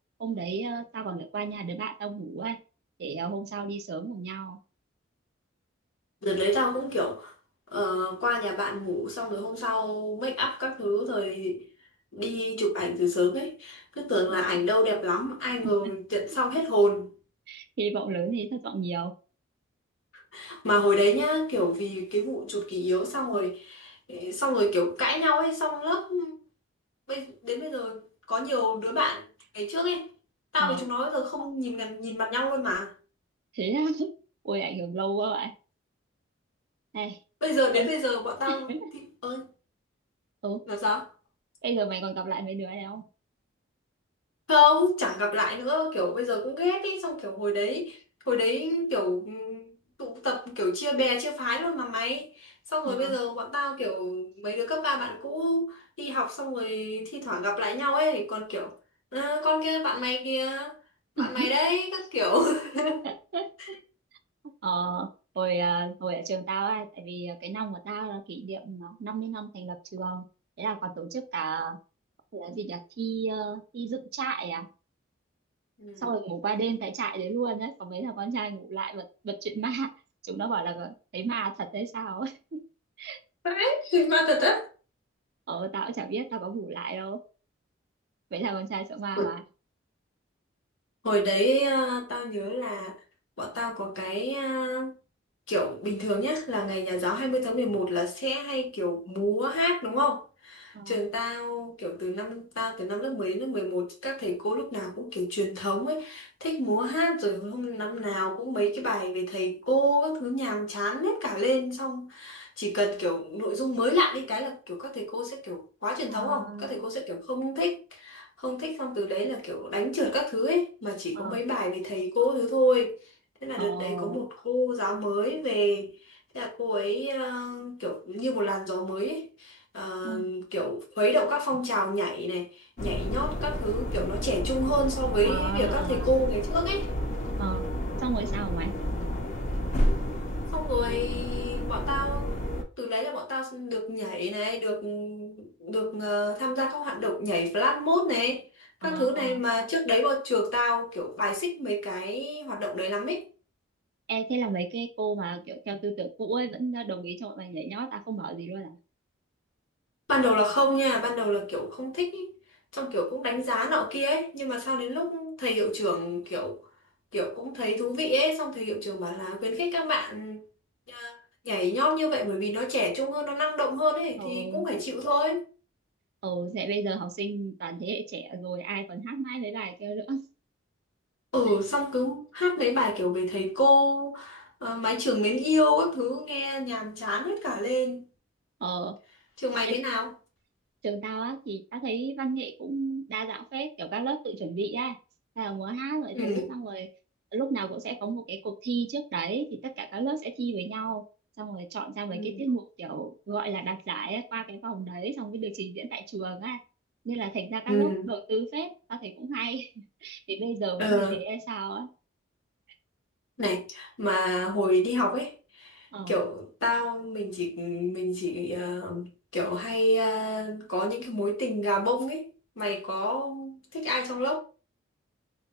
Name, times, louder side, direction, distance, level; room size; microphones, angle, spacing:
voice 1, 0.2-2.6 3.0-4.6 14.3-14.7 15.6-16.0 17.5-19.1 30.6-30.8 33.5-34.1 34.4-35.5 36.9-37.2 37.7-37.9 38.5-38.9 40.4-40.7 41.6-43.0 52.8-53.2 61.2-61.5 63.0-63.8 64.6-65.1 65.4-70.2 70.6-71.8 72.3-74.7 76.0-79.9 80.3-82.6 83.0-83.2 84.4-84.5 85.5-87.2 88.3-89.4 100.7-101.0 116.1-116.8 121.1-121.4 123.6-124.3 130.0-130.3 135.2-136.1 137.4-137.6 138.0-138.7 148.8-149.4 154.1-158.8 174.2-174.7 176.2-180.3 188.6-188.9 189.7-189.8 190.8-195.0 195.4-196.9 197.3-201.0 201.4-206.6 207.0-209.7 210.0-211.9 215.9-216.2, right 5 dB, 50° right, 0.4 m, -32 dB
voice 2, 6.2-7.3 7.7-11.6 12.1-17.1 20.3-26.4 27.1-29.2 29.5-30.1 30.5-32.9 37.4-39.5 40.7-41.0 44.5-48.0 48.3-58.7 59.1-60.7 61.2-63.1 75.8-76.1 83.4-84.7 89.2-89.3 91.0-92.9 93.4-95.0 95.5-123.0 123.4-125.9 126.3-132.5 132.8-136.9 140.5-142.4 142.8-153.3 160.1-162.3 162.7-166.6 167.1-170.4 170.9-171.2 171.4-175.5 181.3-188.1 189.4-190.1 196.1-196.5 202.1-202.4 207.7-208.1 210.8-211.2 213.4-215.3 215.6-222.3 222.6-224.4, left 1 dB, 80° left, 1.0 m, -28 dB
sound 1, 132.8-142.6, equal, 35° left, 0.4 m, -30 dB
3.7 x 2.2 x 2.9 m
head